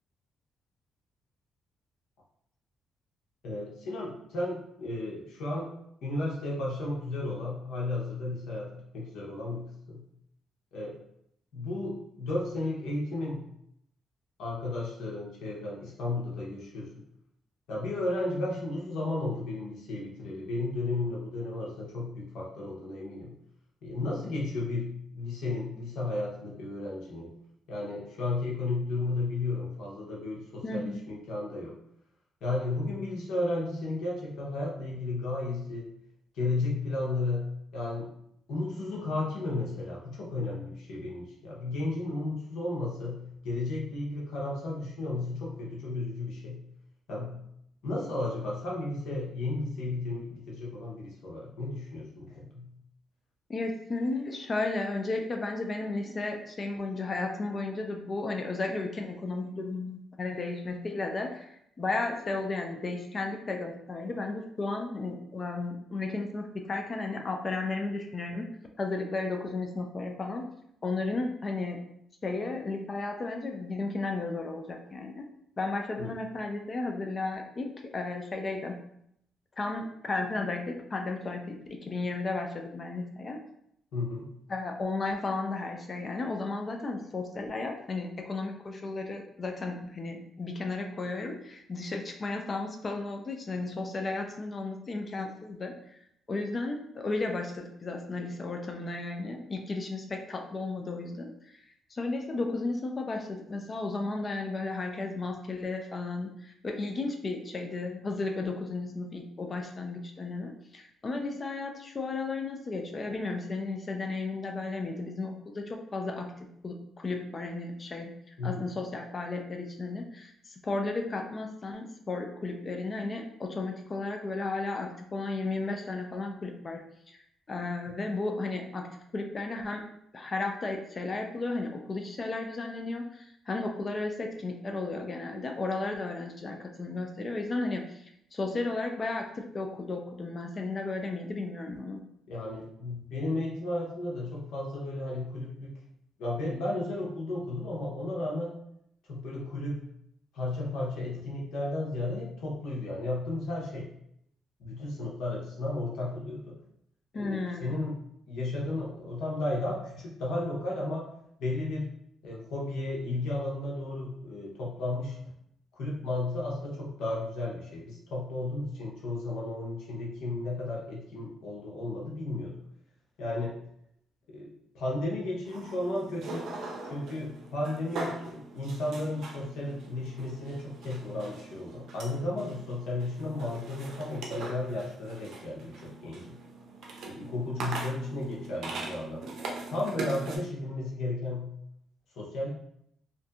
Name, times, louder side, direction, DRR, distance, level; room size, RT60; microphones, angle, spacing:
voice 1, 3.4-5.8 6.0-10.0 10.7-11.0 11.5-13.5 14.4-17.0 17.7-23.3 23.8-27.3 27.7-31.8 32.4-35.9 36.3-37.5 37.7-38.1 38.5-46.6 47.1-47.4 47.8-52.7 76.0-76.2 83.9-84.4 118.4-118.7 142.3-145.8 146.2-148.6 149.1-149.8 150.3-153.9 154.6-156.5 157.1-158.0 158.3-161.1 161.4-161.9 162.2-165.3 165.7-172.5 173.2-173.6 174.3-174.5 174.7-176.5 176.8-186.4 187.0-189.2 189.7-191.5 192.2-192.5, left 2 dB, 80° left, -3 dB, 0.7 m, -34 dB
voice 2, 30.6-31.0 53.5-68.5 68.8-70.5 70.8-71.8 72.2-75.3 75.6-78.8 79.6-83.4 84.5-96.0 96.3-101.3 101.9-126.8 127.1-127.2 127.5-129.9 130.1-137.9 138.3-142.0 157.1-157.7, left 3 dB, 35° left, 3 dB, 0.4 m, -34 dB
sound 1, 175.4-190.4, right 3 dB, 70° right, 0.5 m, -41 dB
2.6 x 2.5 x 2.3 m, 0.74 s
cardioid pair, 90°, 0 cm